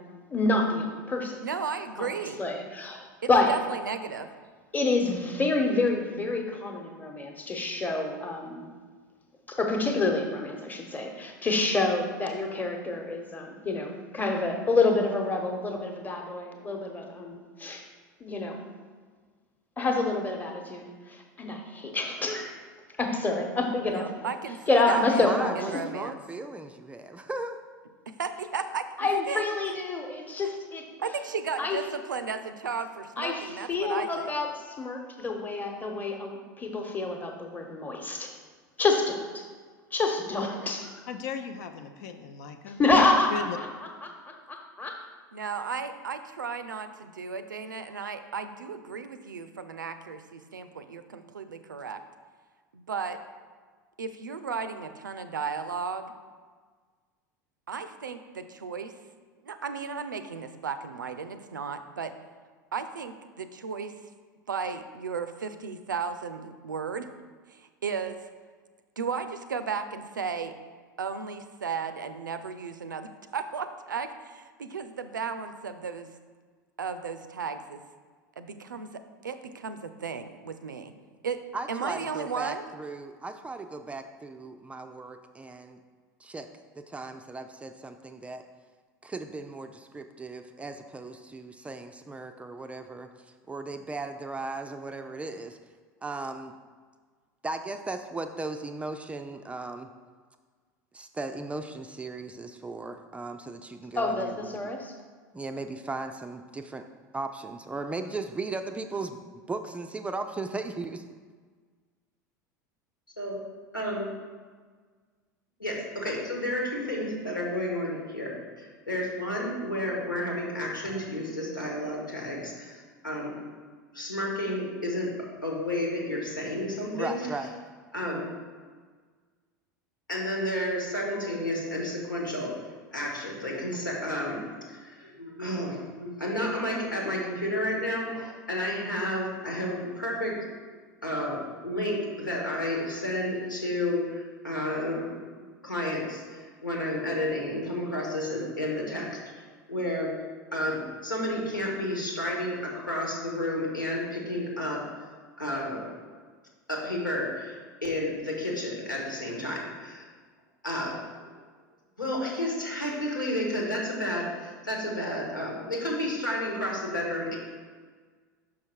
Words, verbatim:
not the only person, No, I agree. obviously, It's but definitely negative. it is very, very, very common in romance to show, um or particularly in romance, I should say, to show that your character is, um, you know, kind of a a little bit of a rebel, a little bit of a bad boy, a little bit of a, um, you know, has a little bit of attitude, and I hate it. I'm sorry, I'm gonna get off Yep, my I can get see off my that Why? in soapbox. What strong romance. feelings you have. Yeah, I I really do. It's just it. I think she got I disciplined as a child for I smoking. That's what feel I think. about smirked the way I, the way um, people feel about the word moist. Just don't. Just don't. How dare you have an opinion, Micah? My goodness. No, I, I try not to do it, Dana, and I, I do agree with you from an accuracy standpoint. You're completely correct. But if you're writing a ton of dialogue, I think the choice, no, I mean, I'm making this black and white, and it's not, but I think the choice by your fifty thousand word is, do I just go back and say, only said, and never use another dialogue tag? Because the balance of those of those tags is it becomes it becomes a thing with me. It I am I try the to only go one? back through, I try to go back through my work and check the times that I've said something that could have been more descriptive as opposed to saying smirk or whatever, or they batted their eyes or whatever it is. Um, I guess that's what those emotion, um, that emotion series is for, um, so that you can go Oh, in there the and maybe, thesaurus? yeah, maybe find some different options, or maybe just read other people's books and see what options they use. So, um, yes, okay, so there are two things that are going on here. There's one where we're having action to use this dialogue tags. Um, smirking isn't a a way that you're saying Right, something. right. Um, and then there's simultaneous and sequential actions, like conse- um, oh, I'm not on my at my computer right now, and I have I have a perfect uh, link that I send to um, clients when I'm editing and come across this in, in the text, where um, somebody can't be striding across the room and picking up uh, a paper in the kitchen at the same time. Uh, well, I guess technically they could. That's a bad. That's a bad. Um, they couldn't be striding across the bedroom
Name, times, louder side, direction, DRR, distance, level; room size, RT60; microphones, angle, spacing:
voice 1, 0.3-1.4 2.0-2.1 2.4-3.0 3.3-3.5 4.7-8.7 9.5-17.8 18.2-18.6 19.8-22.6 23.0-24.3 24.7-25.5 29.0-30.8 31.6-31.8 33.2-34.5 34.8-38.3 38.8-39.4 39.9-41.0 42.8-43.3 44.0-44.1 44.5-45.0 104.0-104.9, left 3 dB, 15° left, 2 dB, 1.1 m, -28 dB
voice 2, 1.4-2.4 3.5-4.3 23.9-26.2 28.1-28.9 29.3-29.4 31.0-34.3 45.3-52.0 52.7-53.2 54.0-56.1 57.7-58.9 59.4-62.1 62.7-63.9 64.5-67.1 67.5-68.3 69.0-70.6 71.0-76.1 76.8-77.8 78.4-80.9 81.2-82.7, right 5 dB, 80° right, 10 dB, 0.5 m, -35 dB
voice 3, 24.9-27.6 81.5-85.8 86.2-86.5 86.8-88.4 89.0-93.1 93.5-95.6 96.0-96.6 97.4-99.9 100.9-104.6 105.3-111.0 126.9-127.5, right 3 dB, 10° right, 7 dB, 0.4 m, -37 dB
voice 4, 41.1-42.8 43.3-43.6, left 6 dB, 55° left, 6 dB, 0.5 m, -36 dB
voice 5, 113.7-114.1 115.6-123.4 123.9-127.2 127.9-128.3 130.1-132.5 132.9-140.4 141.0-149.4 149.7-150.1 150.5-154.9 155.4-155.9 156.7-160.0 160.6-161.2 162.0-167.4, left 1 dB, 90° left, -2 dB, 1.6 m, -31 dB
6.1 x 5.6 x 4.4 m, 1.5 s
figure-of-eight pair, 80°, 10 cm